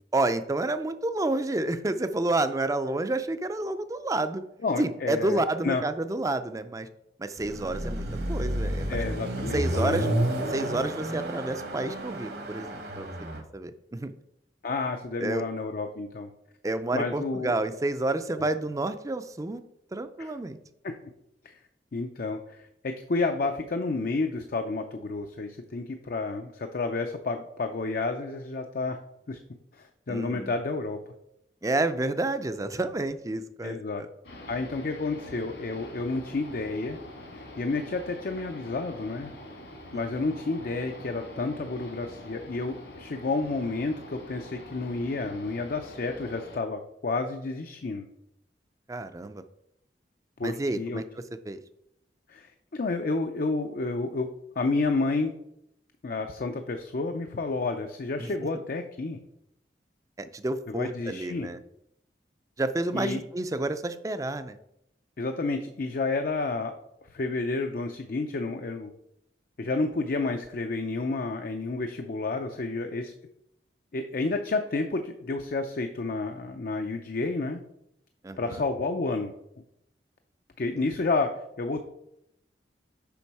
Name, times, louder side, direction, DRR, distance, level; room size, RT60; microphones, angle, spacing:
voice 1, 0.1-4.4 4.8-6.9 7.2-9.0 9.5-10.1 10.5-13.1 13.5-14.1 15.2-15.5 16.6-19.6 19.9-20.6 30.1-30.5 31.6-34.1 39.9-40.0 48.9-49.4 50.4-51.0 51.5-51.6 58.2-58.3 60.2-61.6 62.6-64.6 78.2-78.6, right 2 dB, 20° right, 11 dB, 0.4 m, -29 dB
voice 2, 4.6-5.8 8.9-10.5 14.6-16.3 16.9-17.5 18.4-18.5 20.2-20.3 20.8-21.0 21.4-21.5 21.9-29.0 29.3-29.4 29.7-31.1 33.6-34.0 34.5-37.0 37.6-39.3 39.9-48.1 50.4-51.0 52.3-54.3 54.6-55.3 56.0-59.2 60.7-61.5 62.9-63.2 65.2-66.8 67.1-68.9 69.6-73.1 73.9-77.6 78.4-79.3 80.6-81.8, left 3 dB, 55° left, 6 dB, 0.5 m, -30 dB
Car passing by / Accelerating revving vroom, 7.4-13.4, right 1 dB, 65° right, 1.2 m, -31 dB
sound 1, 34.2-46.6, left 1 dB, 75° left, 2.4 m, -45 dB
7.0 x 5.3 x 4.7 m, 0.80 s
head